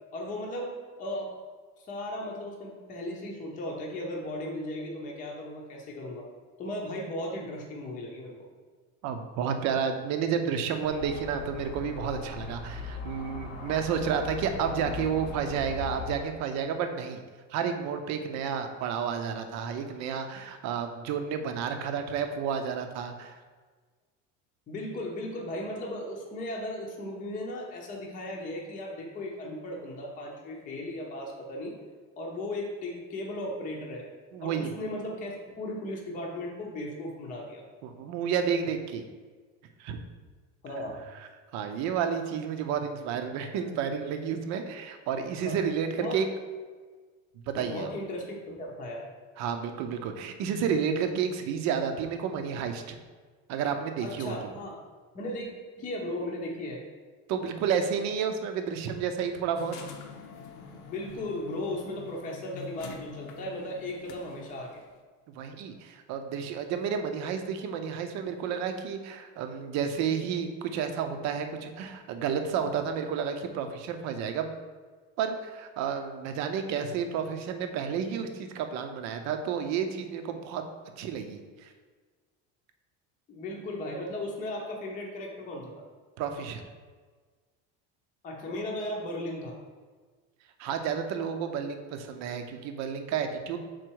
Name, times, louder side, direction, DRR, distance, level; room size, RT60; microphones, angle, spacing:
voice 1, 0.1-1.3 1.8-6.3 6.6-8.4 24.7-31.8 32.2-34.1 34.4-37.6 40.6-41.0 45.3-45.6 46.0-46.2 47.6-49.1 54.0-54.8 55.1-55.5 55.8-56.8 60.9-64.8 83.3-85.8 88.2-89.6, left 1 dB, 25° left, -1 dB, 0.8 m, -36 dB
voice 2, 9.0-17.2 17.5-23.4 34.3-34.7 37.8-39.0 39.8-40.0 41.5-46.3 47.4-47.9 49.4-53.0 53.5-54.5 57.3-59.8 65.3-74.5 75.2-80.6 81.0-81.7 86.2-86.6 90.6-93.6, right 7 dB, 55° right, 6 dB, 0.7 m, -31 dB
sound 1, 10.8-16.2, left 4 dB, 85° left, 1.2 m, -39 dB
sound 2, 59.6-64.8, left 6 dB, 60° left, 0.8 m, -46 dB
6.2 x 4.3 x 4.6 m, 1.5 s
cardioid pair, 175°, 33 cm